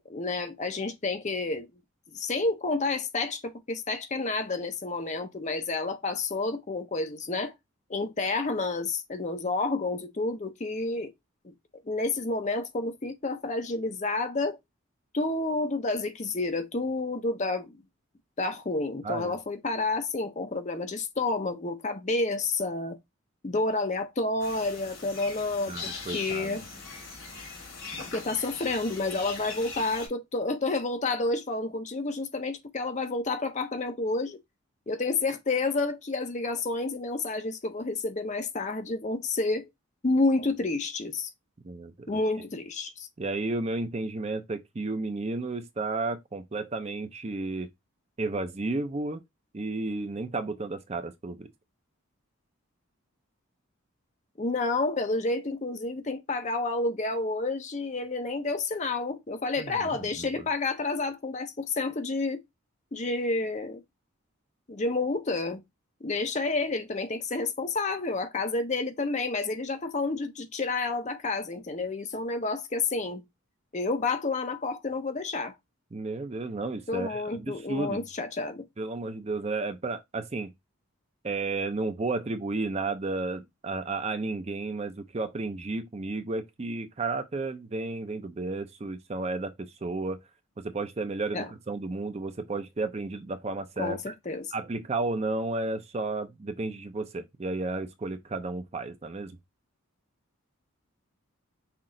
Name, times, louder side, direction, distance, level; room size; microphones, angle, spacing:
voice 1, 0.1-1.7 2.1-7.5 7.9-11.1 11.4-11.5 11.9-14.6 15.1-17.8 18.4-23.0 23.4-26.6 28.0-34.4 34.9-39.7 40.0-41.3 42.1-43.1 54.4-62.4 62.9-63.8 64.7-65.6 66.0-73.2 73.7-75.5 76.9-78.7 91.3-91.5 93.8-94.5, left 3 dB, 30° left, 0.6 m, -30 dB
voice 2, 19.0-19.3 25.7-26.6 41.6-42.1 43.2-47.7 48.2-49.2 49.5-51.5 59.6-60.5 75.9-78.0 78.8-80.5 81.2-90.2 90.6-94.1 94.5-99.4, right 3 dB, 30° right, 0.5 m, -32 dB
sound 1, 24.4-30.1, left 4 dB, 70° left, 3.4 m, -40 dB
5.8 x 2.4 x 3.7 m
head